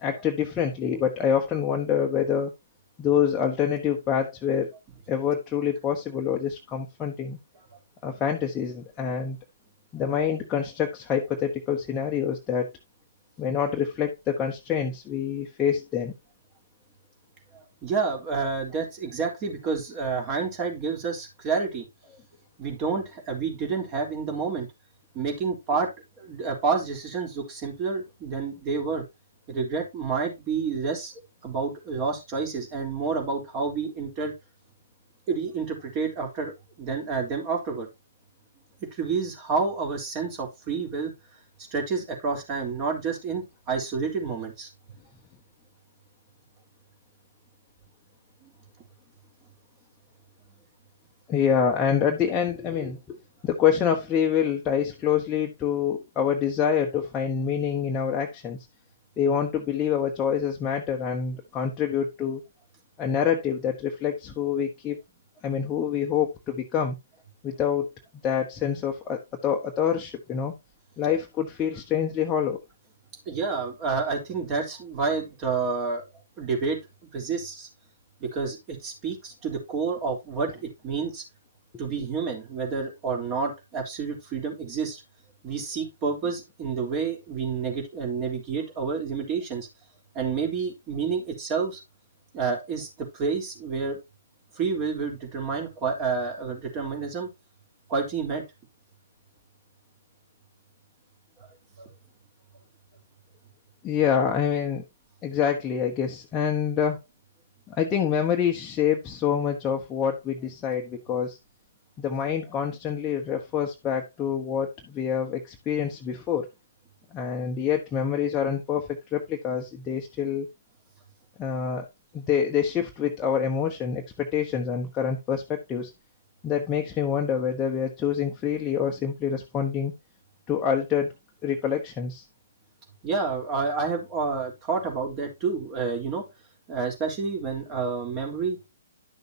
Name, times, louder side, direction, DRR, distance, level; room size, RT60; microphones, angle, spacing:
voice 1, 0.0-2.5 3.0-4.7 5.1-7.4 8.0-9.4 9.9-12.7 13.4-16.1 51.3-53.0 53.4-58.6 59.2-62.4 63.0-65.0 65.4-67.0 67.4-67.9 68.2-70.5 71.0-72.6 103.8-104.8 105.2-107.0 107.7-111.4 112.0-116.5 117.1-120.5 121.4-121.9 122.1-125.9 126.4-129.9 130.5-131.1 131.4-132.3, left 8 dB, 20° left, 1 dB, 1.1 m, -26 dB
voice 2, 17.5-21.9 22.6-24.7 25.1-25.9 26.2-29.0 29.5-31.1 31.4-34.3 35.3-37.9 39.0-41.1 41.7-44.7 48.4-48.5 73.3-76.1 76.4-76.8 77.1-77.7 78.2-81.2 81.8-85.0 85.4-89.7 90.1-91.8 92.3-94.0 94.5-97.3 97.9-98.4 101.4-101.5 101.8-101.9 133.0-136.2 136.7-138.6, right 5 dB, 25° right, 2 dB, 3.5 m, -29 dB
11.0 x 6.6 x 2.8 m, 0.22 s
figure-of-eight pair, 130°, 0 cm